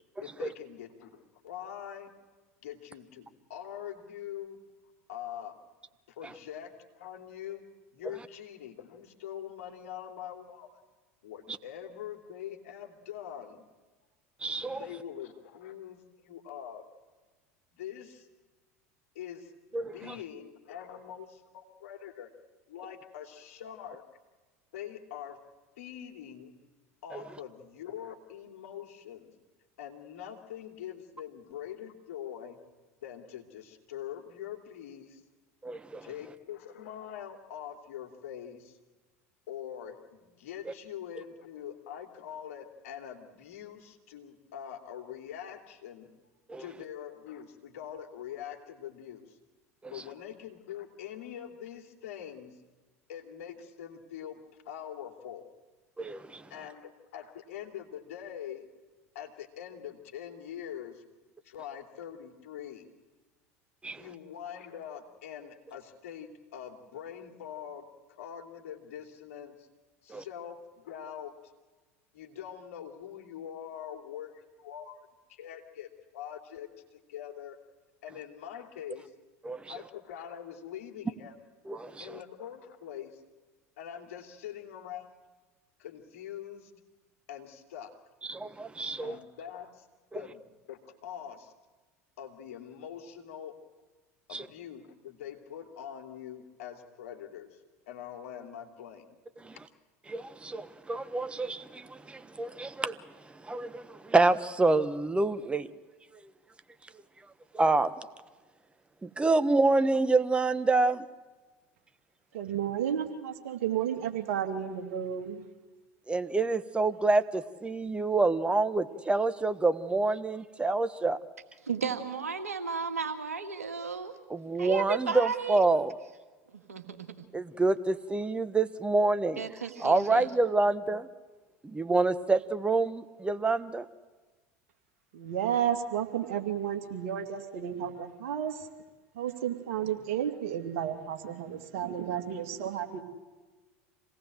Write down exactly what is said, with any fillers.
if they can get you to cry, get you to argue, uh, project on you, you're cheating, you stole money out of my wallet. Whatever they have done, they will accuse you of. This is being an emotional predator, like a shark. They are feeding off of your emotions, and nothing gives them greater joy than to disturb your peace, take the smile off your face, or get you into, I call it an abuse to uh, a reaction to their abuse. We call it reactive abuse. But when they can do any of these things, it makes them feel powerful. And at the end of the day, at the end of ten years, try thirty-three, you wind up in a state of brain fog, cognitive dissonance, self-doubt. You don't know who you are, where you are, you can't get projects together. And in my case, I forgot I was leaving him in the first place, and I'm just sitting around confused and stuck. So much so that's the, the cost of the emotional abuse that they put on you as predators. And I'll land my plane. He also, God wants us to be with him forever. I remember absolutely. Uh, good morning, Yolanda. Good morning, Apostle. Good morning, everybody in the room. And it is so glad to see you along with Telsha. Good morning, Telsha. Good morning, Mom. How are you? Wonderful. It's good to see you this morning. Good to see All right, you. Yolanda. You want to set the room, Yolanda? Yes. Welcome, everyone, to Your Destiny Helper House, hosted, founded, and created by Apostle Heather Sadler. Guys, we are so happy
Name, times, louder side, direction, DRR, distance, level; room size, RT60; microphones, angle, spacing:
voice 1, 0.2-2.1 2.6-4.6 5.1-5.5 6.1-7.7 7.9-10.7 11.2-13.6 14.7-16.8 17.7-18.3 19.1-22.3 22.7-24.0 24.7-25.4 25.8-26.5 27.0-29.3 29.8-32.6 33.0-35.2 36.0-38.8 39.5-46.1 46.6-49.4 49.9-52.6 53.1-55.4 56.5-58.6 59.1-61.0 61.4-62.9 64.0-69.7 70.0-71.3 72.1-75.0 75.3-75.9 76.1-77.6 78.0-79.1 79.7-81.3 82.0-83.2 83.8-85.1 85.8-86.7 87.3-87.9 89.0-89.9 90.1-91.5 92.2-93.5 94.3-97.6 97.9-99.1, left 9 dB, 70° left, 4 dB, 2.9 m, -43 dB
voice 2, 14.4-14.8 19.7-20.1 27.1-27.2 35.6-36.1 40.7-40.8 46.5-46.6 49.8-49.9 56.0-56.5 63.8-64.0 70.1-70.2 79.4-79.7 81.7-82.2 88.3-89.2 90.1-90.2 94.3-94.5 99.4-99.6 100.1-103.1 103.4-105.7 107.5-107.9 109.0-111.0 116.1-121.2 124.3-125.9 127.3-129.4 129.8-131.1 131.6-133.9, right 3 dB, 15° right, 13 dB, 1.3 m, -27 dB
voice 3, 112.3-115.4 135.1-138.6 139.2-143.0, right 9 dB, 65° right, 6 dB, 2.5 m, -32 dB
voice 4, 121.6-124.1 124.6-125.6 126.5-127.3 129.4-130.3, right 6 dB, 85° right, 7 dB, 1.9 m, -34 dB
26.5 x 18.5 x 7.8 m, 1.3 s
hypercardioid pair, 80°, 8 cm